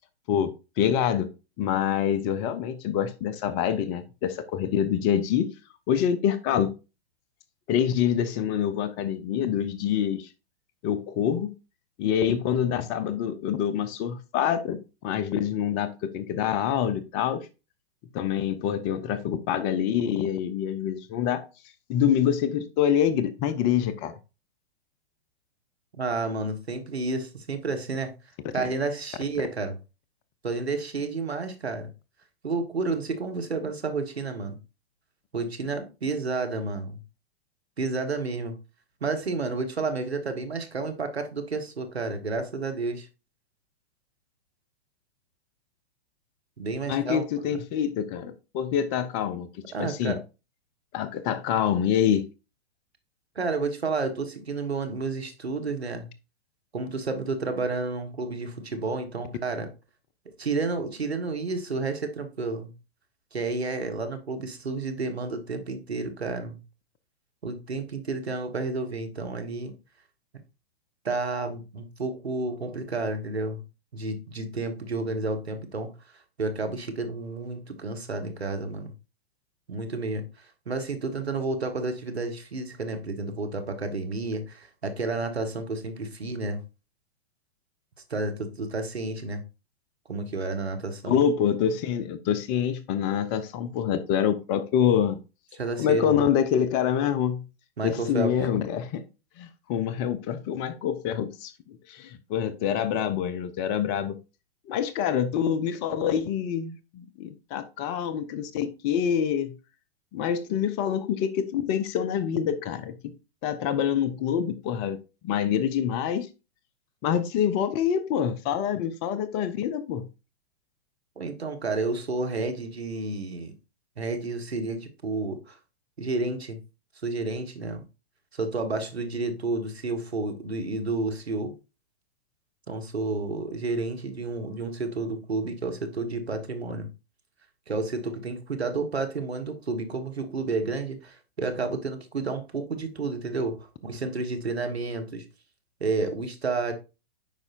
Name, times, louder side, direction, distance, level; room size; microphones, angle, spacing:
voice 1, 0.3-1.3 1.6-5.5 5.9-6.7 7.7-10.3 10.8-11.5 12.0-17.5 18.1-21.4 21.9-24.1 46.9-49.5 49.8-50.2 50.9-52.3 91.0-95.2 95.8-97.4 97.8-99.0 99.4-104.2 104.7-109.5 110.1-113.1 113.4-115.0 115.2-116.3 117.0-120.0, left 9 dB, 20° left, 0.4 m, -26 dB
voice 2, 26.0-28.1 28.5-29.8 30.4-31.9 32.4-34.6 35.3-37.0 37.8-38.6 39.0-43.1 46.6-47.2 47.5-47.6 49.7-50.2 53.3-56.1 56.7-59.7 60.4-62.7 63.3-66.6 67.4-69.7 71.0-73.6 73.9-75.9 76.4-78.9 79.7-86.6 88.1-89.4 90.1-91.2 95.6-96.2 97.8-98.3 121.2-123.5 124.0-125.6 126.0-126.6 127.0-127.8 128.3-131.5 132.7-136.9 137.7-145.2 145.8-146.7, right 3 dB, 80° right, 1.4 m, -31 dB
8.8 x 5.4 x 2.5 m
figure-of-eight pair, 110°, 31 cm